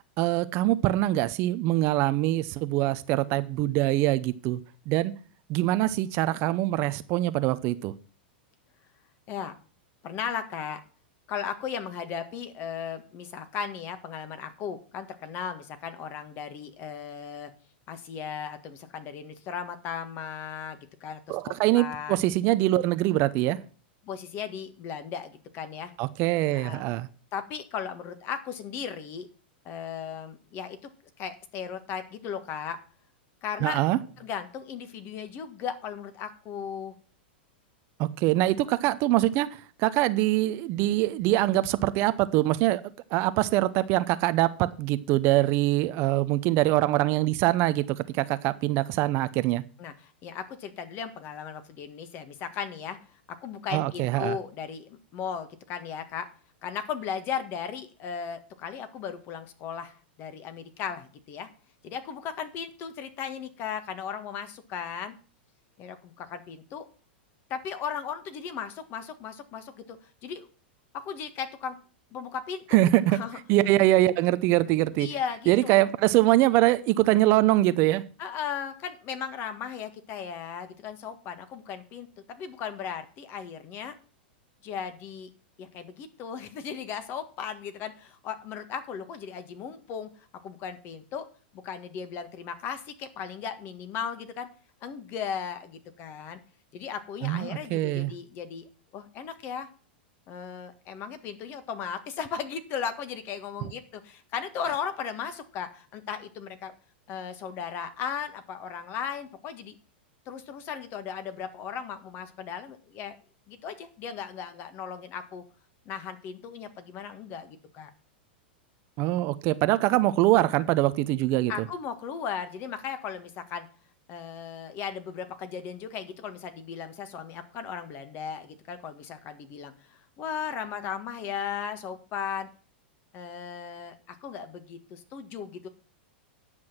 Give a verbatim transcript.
Eee, kamu pernah nggak sih mengalami sebuah stereotype budaya gitu? Dan gimana sih cara kamu meresponnya pada waktu itu? Ya, pernah lah Kak. Kalau aku yang menghadapi, eee, misalkan nih ya pengalaman aku, kan terkenal misalkan orang dari, eee, Asia atau misalkan dari Indonesia itu ramah tamah gitu kan atau Oh, Kakak ini sopan, posisinya di luar negeri berarti ya? posisinya di Belanda gitu kan ya. Oke, Heeh. heeh. Tapi kalau menurut aku sendiri, mmm, ya itu kayak stereotype gitu loh Kak. Karena Heeh. tergantung individunya juga kalau menurut aku. Oke. Nah itu Kakak tuh maksudnya Kakak di di dianggap seperti apa tuh? Maksudnya, eee, apa stereotype yang Kakak dapat gitu dari, eee, mungkin dari orang-orang yang di sana gitu ketika Kakak pindah ke sana akhirnya? Nah, ya aku cerita dulu yang pengalaman waktu di Indonesia. Misalkan nih ya, aku bukain Oh oke, heeh. pintu dari mall gitu kan ya, Kak. Karena aku belajar dari, eee, tuh kali aku baru pulang sekolah dari Amerika lah gitu ya. Jadi aku bukakan pintu ceritanya nih, Kak, karena orang mau masuk kan. Jadi aku bukakan pintu, tapi orang-orang tuh jadi masuk masuk masuk masuk gitu. Jadi aku jadi kayak tukang pembuka pintu gitu. Iya iya iya iya, ngerti ngerti ngerti. Iya Jadi gitu. kayak pada semuanya pada ikutan nyelonong gitu ya? Heeh, kan memang ramah ya kita ya, gitu kan sopan, aku bukan pintu, tapi bukan berarti akhirnya jadi ya kayak begitu, gitu, jadi nggak sopan gitu kan. O menurut aku, "Loh kok jadi aji mumpung, aku bukan pintu, bukannya dia bilang terima kasih kek, paling nggak minimal," gitu kan. Enggak, gitu kan. Jadi akunya Ah, akhirnya oke. juga jadi jadi, "Oh enak ya, eee, emangnya pintunya otomatis apa?" Gitu loh, aku jadi kayak ngomong gitu. Karena tuh orang-orang pada masuk Kak, entah itu mereka Eee, saudaraan, apa orang lain, pokoknya jadi terus-terusan gitu, ada ada berapa orang ma mau masuk ke dalam, ya gitu aja, dia nggak nggak nggak nolongin aku nahan pintunya apa gimana, enggak gitu, Kak. Oh, oke. Padahal Kakak mau keluar kan pada waktu itu juga gitu? Aku mau keluar, jadi makanya kalau misalkan, eee, ya ada beberapa kejadian juga kayak gitu kalau misalnya dibilang misalnya suami aku kan orang Belanda gitu kan, kalau misalkan dibilang, "Wah ramah tamah ya, sopan," eee, aku nggak begitu setuju gitu.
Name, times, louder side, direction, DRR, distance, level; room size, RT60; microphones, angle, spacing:
voice 1, 0.2-4.6 4.9-5.1 5.5-7.9 21.3-23.6 26.0-27.1 33.6-34.0 38.0-42.8 43.1-49.6 53.7-54.4 72.7-73.2 73.5-75.1 75.5-78.0 97.2-98.1 119.0-121.5, right 16 dB, 45° right, 14 dB, 0.6 m, -23 dB
voice 2, 10.0-10.8 11.3-17.5 17.9-22.3 24.0-25.9 26.5-26.8 27.3-29.3 29.6-30.9 31.2-32.8 33.4-33.8 34.2-37.0 38.7-38.8 49.8-53.0 53.3-56.3 56.6-61.5 61.8-65.1 65.8-66.9 67.5-70.5 70.9-71.8 72.1-73.4 75.0-75.9 78.2-83.9 84.6-85.3 85.6-91.3 91.5-94.5 94.8-96.4 96.7-99.7 100.3-106.7 107.1-109.8 110.2-113.2 113.5-115.4 115.8-117.9 121.5-123.7 124.1-132.5 133.1-135.7, left 7 dB, 40° left, 10 dB, 1.6 m, -36 dB
9.7 x 6.1 x 7.3 m, 0.40 s
hypercardioid pair, 120°, 6 cm